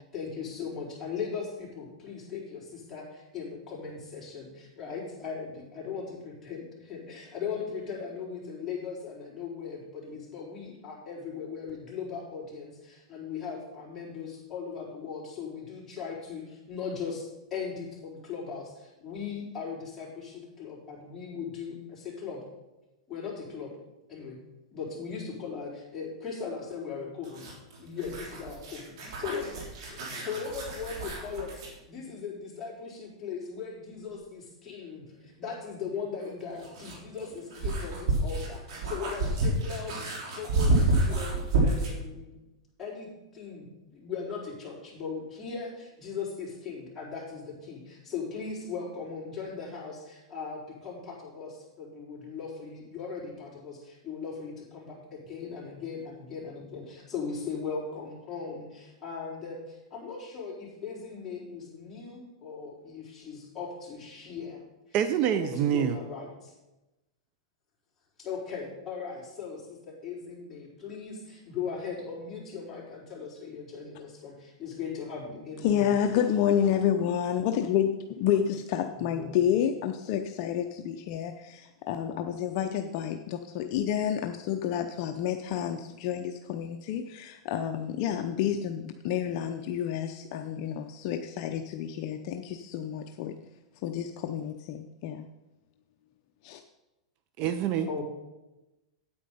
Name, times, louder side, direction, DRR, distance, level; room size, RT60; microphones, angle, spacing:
voice 1, 0.0-22.4 23.1-23.8 24.1-24.4 24.7-27.5 27.8-40.0 40.3-42.4 42.8-43.1 43.3-64.6 64.9-65.0 65.3-66.5 68.2-76.0 78.9-79.5 97.9-98.0, left 5 dB, 15° left, -6 dB, 4.3 m, -38 dB
sound 1, 27.2-31.8 34.1-34.2 36.2-42.0, right 2 dB, 60° right, 3.4 m, -29 dB
voice 2, 64.9-66.0 97.4-98.0, right 9 dB, 40° right, 11 dB, 0.6 m, -26 dB
voice 3, 75.6-93.3 93.8-95.3 96.4-96.6, left 9 dB, 45° left, 5 dB, 0.6 m, -29 dB
8.8 x 8.7 x 5.4 m, 1.0 s
hypercardioid pair, 140°, 3 cm